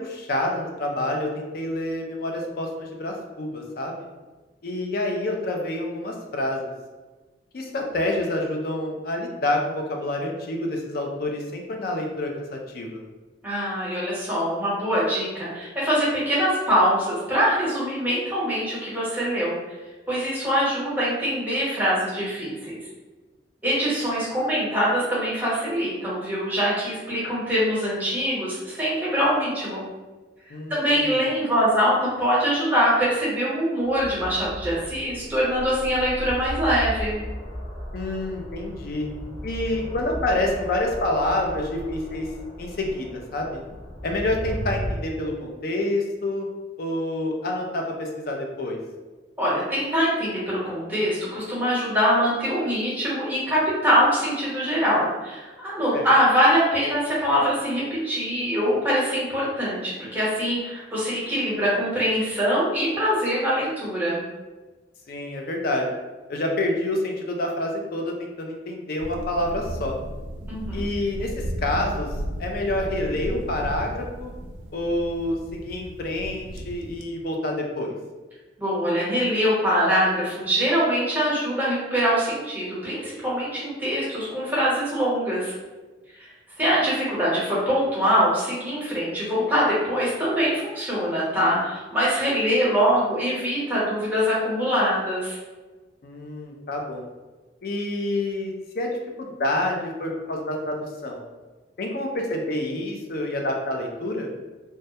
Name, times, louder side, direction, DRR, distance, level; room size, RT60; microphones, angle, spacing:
voice 1, 0.0-4.1 4.6-6.7 7.5-13.0 30.5-31.1 37.9-39.1 39.4-42.3 42.6-43.6 44.0-46.5 46.8-48.8 55.9-56.1 65.1-65.9 66.3-69.9 70.7-72.1 72.4-74.3 74.7-77.9 96.0-97.1 97.6-98.9 99.2-101.2 101.8-104.3, left 1 dB, 55° left, 2 dB, 0.4 m, -28 dB
voice 2, 13.4-19.5 20.1-22.8 23.6-29.8 30.7-37.2 49.4-64.2 70.5-70.9 78.6-85.5 86.2-86.3 86.6-95.4, equal, 10° right, -8 dB, 0.8 m, -23 dB
sound 1, 33.9-44.9, equal, 15° left, 0.8 m, -35 dB
sound 2, 69.0-77.0, right 1 dB, 90° right, 0.3 m, -34 dB
2.2 x 2.1 x 2.7 m, 1.2 s
head